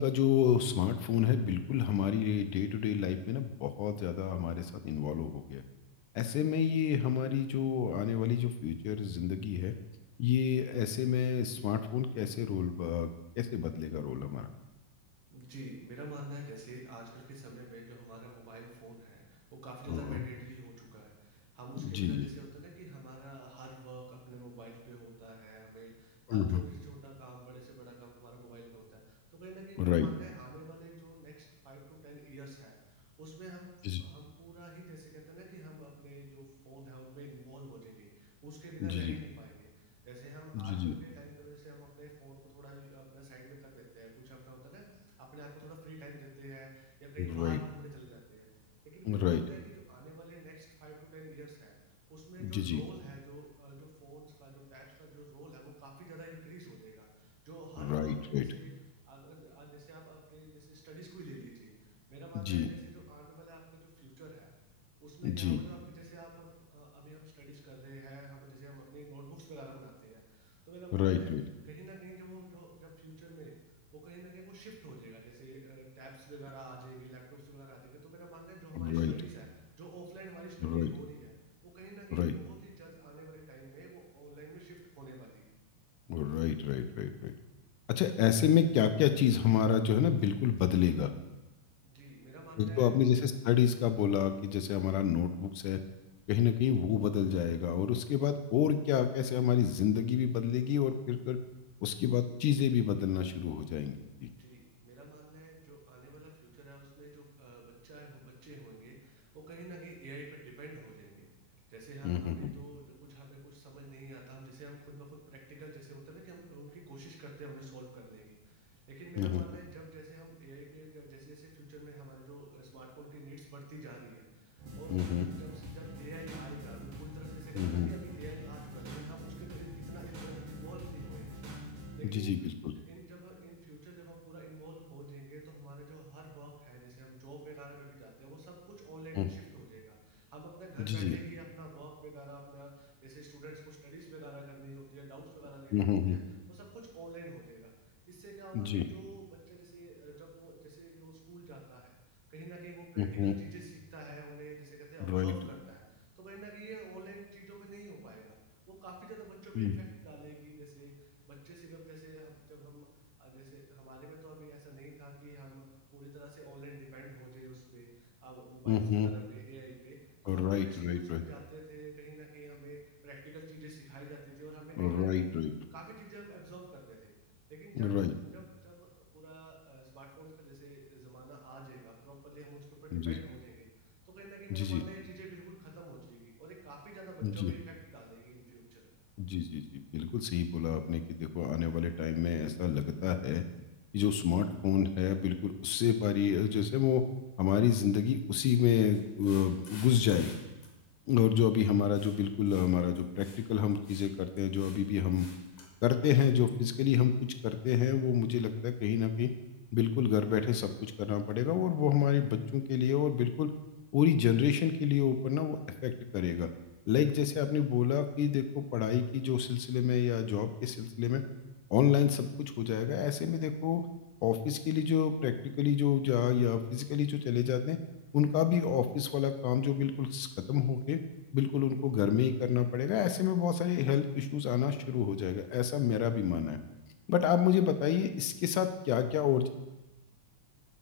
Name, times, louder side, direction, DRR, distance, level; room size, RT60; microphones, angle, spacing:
voice 1, 0.0-5.6 6.2-9.7 10.2-13.1 13.4-14.5 19.9-20.2 21.8-22.3 26.3-26.6 29.8-30.1 33.8-34.0 38.8-39.2 40.5-41.0 47.2-47.6 49.1-49.4 52.4-52.8 57.8-58.5 62.4-62.7 65.2-65.6 70.9-71.4 78.8-79.1 80.6-80.9 82.1-82.3 86.1-87.3 87.9-91.1 92.6-95.8 96.3-101.4 101.8-104.3 112.1-112.5 119.2-119.4 124.9-125.3 127.6-127.9 132.0-132.4 132.6-132.7 139.2-139.3 140.8-141.2 145.7-146.2 148.5-148.8 153.0-153.3 155.0-155.3 159.6-159.7 168.7-169.1 170.3-171.2 174.8-175.5 177.8-178.1 182.9-183.2 184.5-184.8 187.2-187.5 189.2-193.4 193.9-197.0 197.4-200.3 201.1-205.3 205.8-209.3 209.7-213.5 213.9-216.5 216.9-221.2 221.7-223.8 224.2-227.8 228.1-231.0 231.3-236.6 237.1-239.5, left 9 dB, 80° left, 10 dB, 2.0 m, -29 dB
voice 2, 15.3-48.5 48.8-51.7 52.1-58.7 59.0-64.5 65.0-71.3 71.6-73.5 73.9-79.5 79.8-81.3 81.6-85.5 91.8-92.9 104.3-111.3 111.7-131.4 131.6-146.2 146.5-158.4 158.7-162.9 163.2-165.6 165.9-170.0 170.2-175.3 175.7-177.1 177.5-188.8, right 2 dB, 55° right, 0 dB, 2.0 m, -50 dB
sound 1, 124.6-132.0, equal, 85° right, 3.2 m, -45 dB
sound 2, 198.9-200.4 200.6-200.7 201.9-202.2 202.5-202.7 202.9-203.4 203.7-204.1 204.4-204.8 205.1-205.7 206.2-206.3, left 4 dB, 60° left, 2.0 m, -51 dB
10.0 x 4.9 x 6.0 m, 1.0 s
omnidirectional pair, 3.8 m